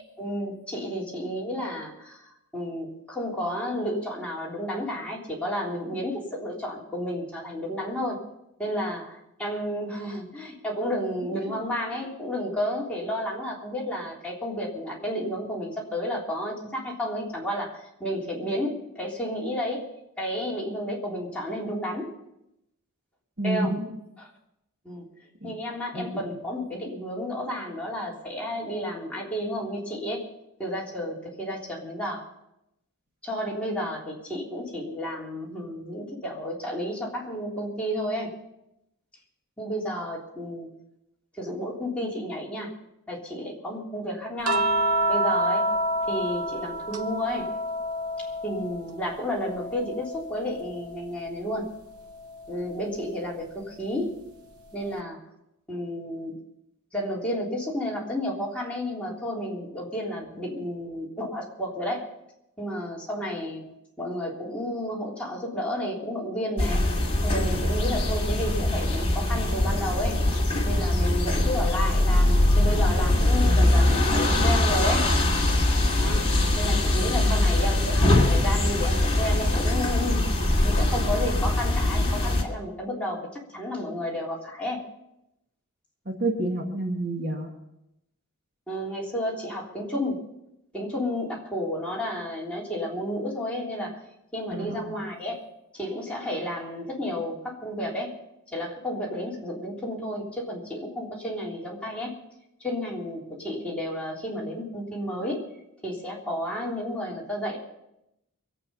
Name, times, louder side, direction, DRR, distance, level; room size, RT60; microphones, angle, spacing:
voice 1, 0.2-8.2 8.6-19.9 20.2-22.1 23.4-23.8 24.2-24.3 24.8-25.1 25.4-30.2 30.6-32.3 33.2-38.3 39.6-40.7 41.3-42.7 43.1-44.7 45.1-45.7 46.1-47.5 48.2-51.7 52.5-54.2 54.7-55.2 55.7-56.4 56.9-62.1 62.6-63.7 64.0-66.9 67.2-70.2 70.7-75.1 76.0-76.2 76.6-80.3 80.6-84.8 88.7-90.2 90.7-94.0 94.3-95.4 95.7-98.2 98.5-102.1 102.6-105.5 105.8-107.6, equal, 5° left, -5 dB, 3.4 m, -32 dB
voice 2, 23.4-23.9 25.4-25.5 25.9-26.2 77.2-77.4 86.1-87.5 94.5-95.0, right 1 dB, 45° right, 1 dB, 2.0 m, -29 dB
sound 1, 44.5-48.9 49.3-50.9 52.5-52.6, right 1 dB, 80° right, 1.1 m, -28 dB
sound 2, 66.6-82.4, left 1 dB, 25° left, 2.5 m, -22 dB
24.0 x 8.5 x 5.6 m, 0.85 s
head